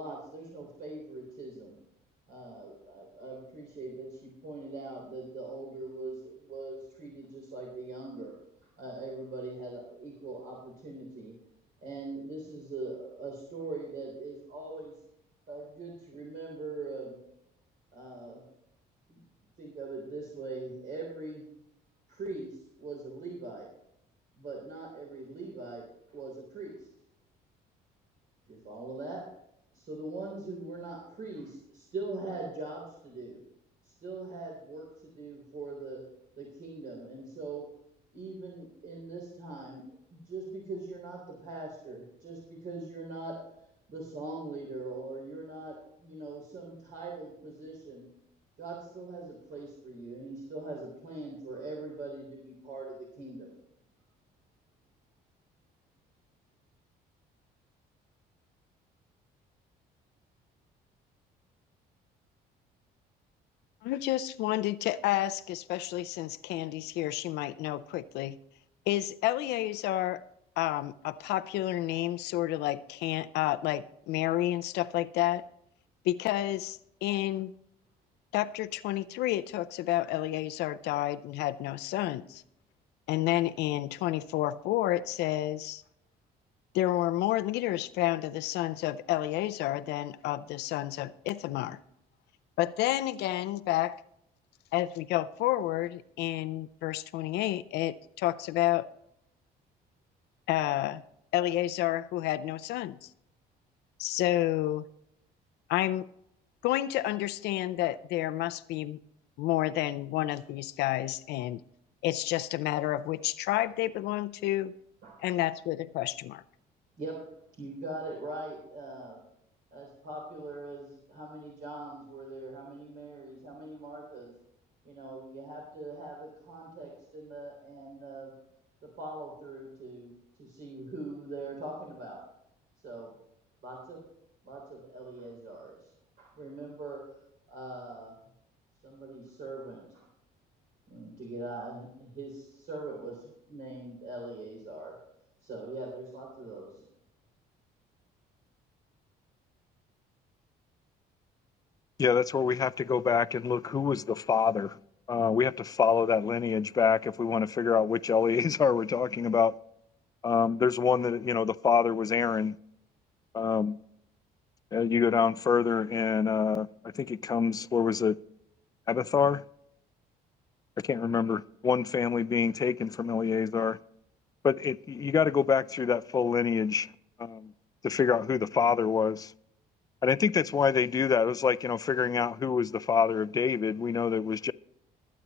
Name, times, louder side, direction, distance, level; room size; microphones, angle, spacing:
voice 1, 0.0-1.8 2.3-8.3 8.6-11.3 11.8-14.9 15.5-17.2 17.9-18.4 19.1-19.2 19.6-21.5 22.1-23.7 24.4-26.9 28.5-29.2 29.7-33.4 33.8-36.0 36.4-37.7 38.1-39.8 40.1-43.4 43.9-48.1 48.6-53.5 115.0-115.2 117.0-117.2 117.5-119.2 119.7-124.3 124.8-128.3 129.0-132.2 132.8-133.1 133.6-134.1 134.4-137.0 137.5-138.1 138.8-140.0 140.9-144.9 145.4-146.8, right 2 dB, 55° right, 3.5 m, -42 dB
voice 2, 63.8-68.4 68.9-70.2 70.6-75.4 76.0-77.5 78.3-82.4 83.1-85.8 86.7-91.8 92.6-94.0 94.7-98.9 100.5-101.0 101.3-103.1 104.0-104.9 105.7-106.1 106.6-109.0 109.4-111.6 112.0-114.7 115.2-116.4, left 14 dB, 80° left, 0.5 m, -30 dB
voice 3, 152.0-154.8 155.1-159.5 160.2-162.6 163.3-163.8 164.7-168.2 168.9-169.4 170.8-173.8 174.4-176.9 177.2-177.5 177.8-179.3 180.0-184.5, left 6 dB, 20° left, 0.3 m, -26 dB
21.0 x 8.3 x 3.0 m
cardioid pair, 110°, 17 cm